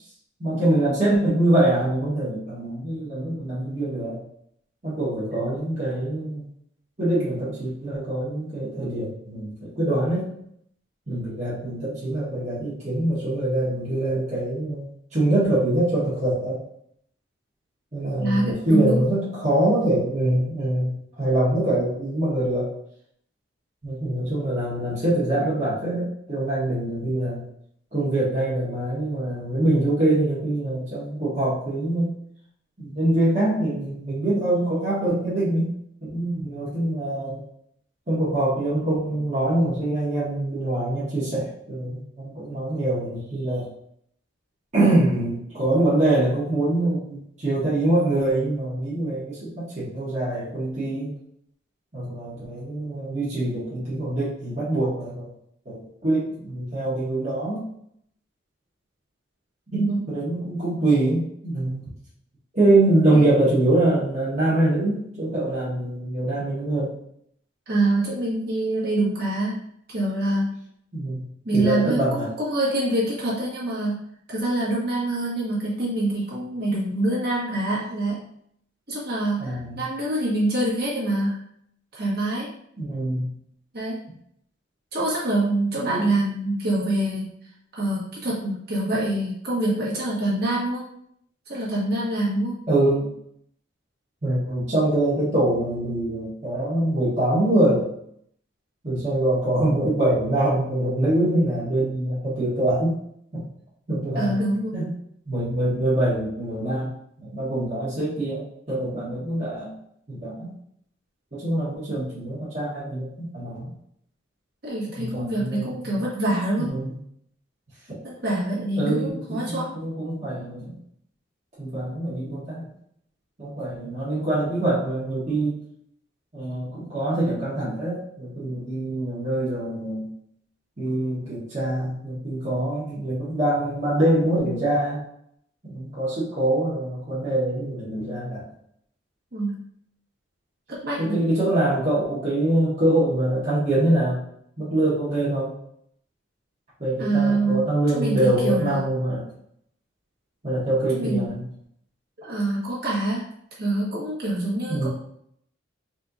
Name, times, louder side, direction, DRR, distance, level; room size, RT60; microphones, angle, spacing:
voice 1, 0.4-4.2 4.8-6.5 7.0-10.3 11.1-16.6 17.9-22.7 23.8-27.4 27.9-32.1 32.8-35.7 36.1-37.4 38.1-43.7 44.7-51.1 51.9-55.3 55.6-57.7 59.7-61.8 62.5-66.9 70.9-71.2 71.5-72.3 79.4-79.8 82.8-83.2 85.9-86.1 92.7-93.1 94.2-97.9 98.8-103.0 103.3-103.4 103.9-104.4 104.7-104.9 105.2-106.9 107.2-108.4 108.7-109.7 110.1-110.5 111.3-113.7 115.0-115.7 116.3-116.9 117.9-118.0 118.8-120.7 121.6-122.6 123.4-125.6 126.3-130.1 130.8-135.0 135.7-138.5 141.0-144.2 144.6-145.5 146.8-149.3 150.4-151.4 154.7-154.9, right 1 dB, 35° right, -9 dB, 1.4 m, -24 dB
voice 2, 18.2-19.0 59.7-60.0 63.1-63.2 67.7-69.6 69.9-70.5 71.4-74.0 74.3-78.2 78.9-81.4 81.9-82.5 83.7-84.0 84.9-87.3 87.7-90.8 91.5-92.5 104.1-104.7 114.6-116.7 118.0-119.7 139.3-139.5 140.7-141.2 147.0-147.6 147.9-148.8 150.9-151.3 152.2-153.2 153.6-154.9, right 1 dB, 55° right, -7 dB, 1.6 m, -25 dB
4.4 x 3.5 x 2.7 m, 0.71 s
head